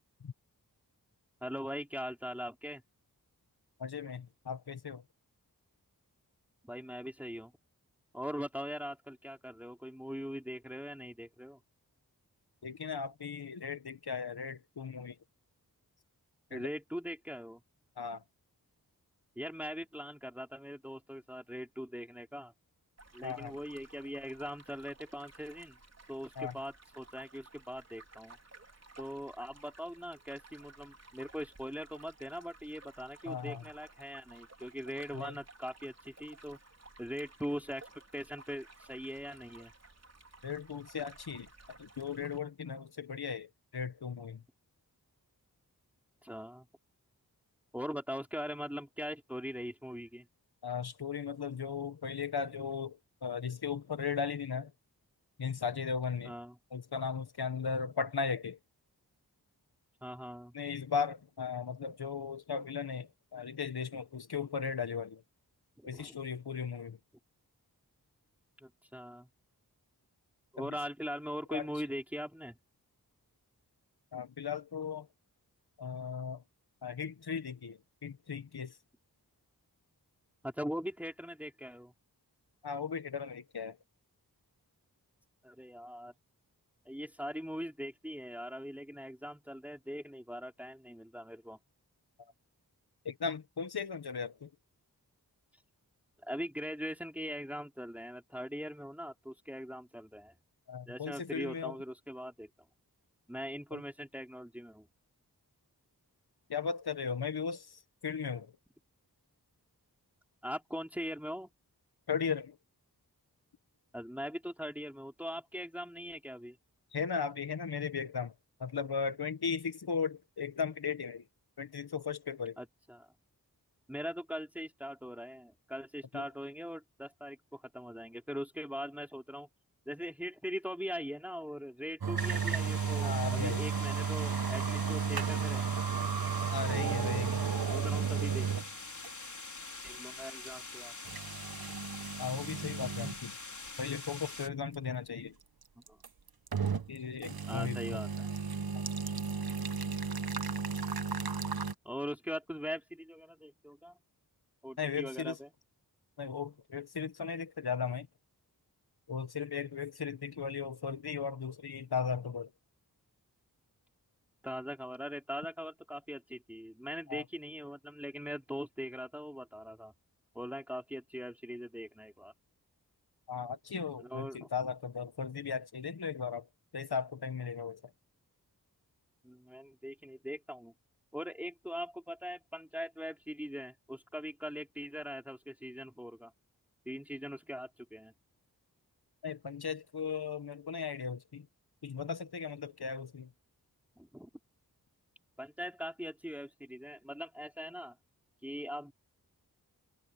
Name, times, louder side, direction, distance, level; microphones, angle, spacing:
voice 1, 1.4-2.8 6.6-7.5 8.1-11.6 16.5-17.6 19.4-22.5 23.1-25.8 26.1-28.4 29.0-36.6 37.0-39.7 46.2-46.7 47.7-50.3 56.2-56.6 60.0-60.5 65.8-66.2 68.6-69.3 70.5-72.5 80.4-81.9 85.4-86.1 86.9-91.6 96.2-100.3 100.9-102.5 103.3-104.9 110.4-111.5 113.9-116.6 122.6-123.1 123.9-129.5 129.9-135.7 136.6-137.2 137.7-138.5 139.8-140.9 145.9-146.0 147.5-148.3 151.9-154.0 154.6-155.5 164.4-169.9 170.4-172.3 174.0-174.5 179.2-180.7 181.1-186.3 186.9-188.1 194.0-194.3 195.4-198.0 198.4-198.9, equal, 5° right, 3.6 m, -41 dB
voice 2, 3.8-5.0 12.6-15.2 16.5-16.7 18.0-18.2 23.2-23.6 26.4-26.6 33.3-33.6 35.1-35.4 40.4-41.5 41.8-44.4 50.6-54.7 55.4-56.3 56.7-58.6 60.5-65.2 65.8-67.0 70.6-70.7 71.5-71.7 74.1-75.1 75.8-76.4 76.8-78.8 82.6-83.8 93.0-94.5 100.7-101.7 103.7-103.8 106.5-108.5 112.1-112.6 116.9-118.3 118.6-121.2 121.6-122.6 126.1-126.3 133.0-133.6 136.5-137.4 142.2-143.4 143.8-145.3 146.9-148.0 154.8-155.4 156.2-158.1 159.1-162.5 167.1-167.2 173.3-176.5 176.7-177.8 189.2-191.5 191.8-193.3, left 6 dB, 75° left, 1.3 m, -37 dB
sound 1, 23.0-42.4, right 3 dB, 40° right, 4.9 m, -56 dB
sound 2, 132.0-138.7 139.0-139.1 139.9-140.0 141.0-143.2 143.7-143.8 145.9-146.9 147.2-151.7, right 6 dB, 70° right, 1.4 m, -33 dB
sound 3, 132.2-144.5, left 3 dB, 50° left, 4.3 m, -45 dB
wide cardioid pair, 70°, 38 cm